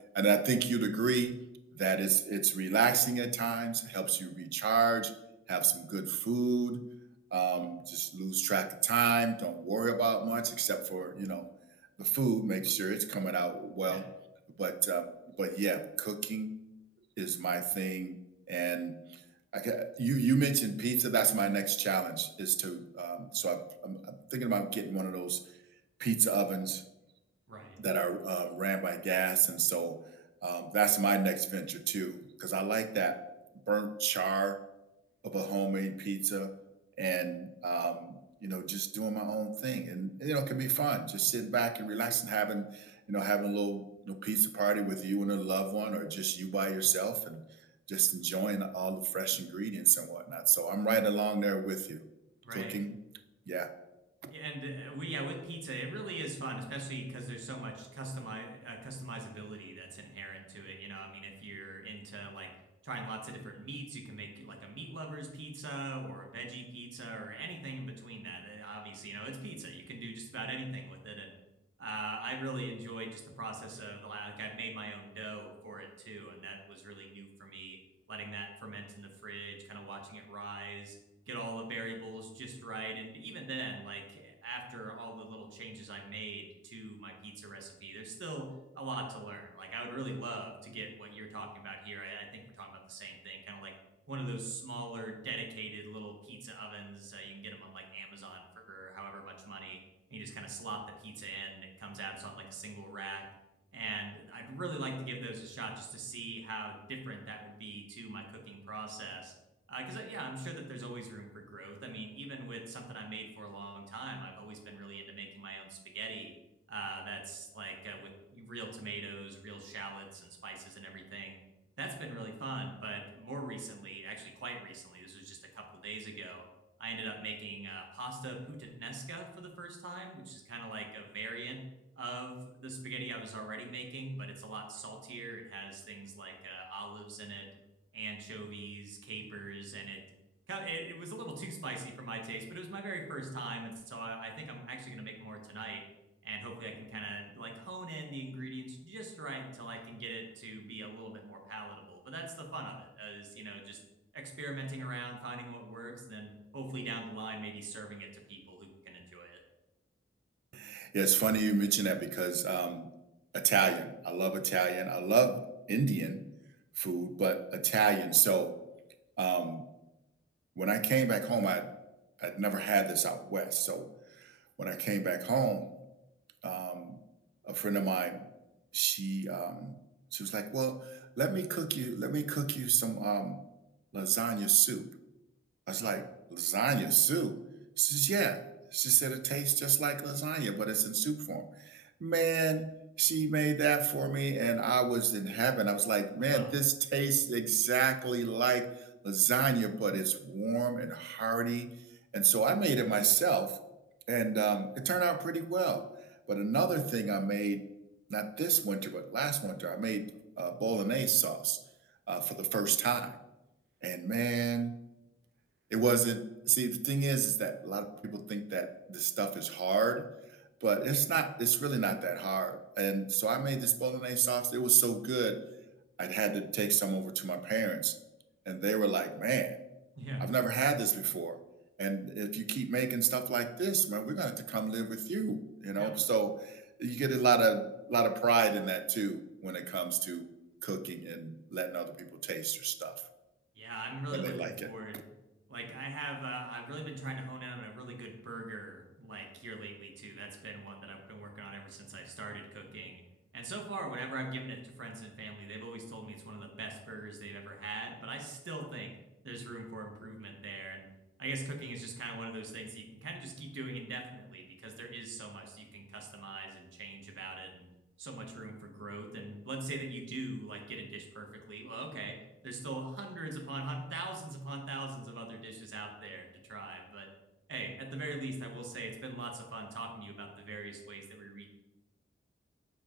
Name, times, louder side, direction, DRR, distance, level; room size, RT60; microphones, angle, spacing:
voice 1, 0.1-1.4 1.7-5.1 5.5-6.8 7.3-11.5 12.0-14.1 14.6-16.5 17.2-18.2 18.5-19.0 19.5-25.4 26.0-26.8 27.8-30.0 30.4-33.2 33.7-34.6 35.2-36.5 37.0-47.4 47.9-52.0 52.5-52.9 53.5-53.7 54.2-54.3 160.5-162.9 163.3-166.2 166.8-168.6 169.2-169.7 170.6-171.7 172.2-173.9 174.2-174.3 174.6-175.7 176.4-177.0 177.4-178.3 178.7-179.8 180.1-183.4 183.9-184.9 185.7-187.4 187.8-188.5 188.7-192.7 193.0-198.7 199.0-201.7 202.1-203.6 204.1-205.9 206.3-207.7 208.1-210.1 210.4-211.6 212.1-213.2 213.8-214.8 215.7-220.1 220.6-225.4 226.0-228.0 228.5-229.6 230.2-231.4 231.8-240.3 240.6-243.0 244.1-244.7, right 6 dB, 55° right, 11 dB, 0.4 m, -31 dB
voice 2, 52.4-52.8 54.3-62.5 62.8-71.3 71.8-77.8 78.1-81.0 81.3-93.7 94.1-99.8 100.1-103.2 103.7-109.3 109.7-116.3 116.7-121.4 121.8-126.4 126.8-131.6 132.0-137.5 137.9-140.0 140.5-145.8 146.2-153.8 154.1-159.4 185.8-186.0 196.2-196.5 229.9-230.3 235.8-235.9 243.5-245.1 245.5-253.0 253.3-258.9 259.2-260.9 261.2-267.7 268.0-272.2 272.4-277.1 277.5-281.5, right 3 dB, 90° right, 3 dB, 1.0 m, -42 dB
7.3 x 4.5 x 2.9 m, 0.96 s
head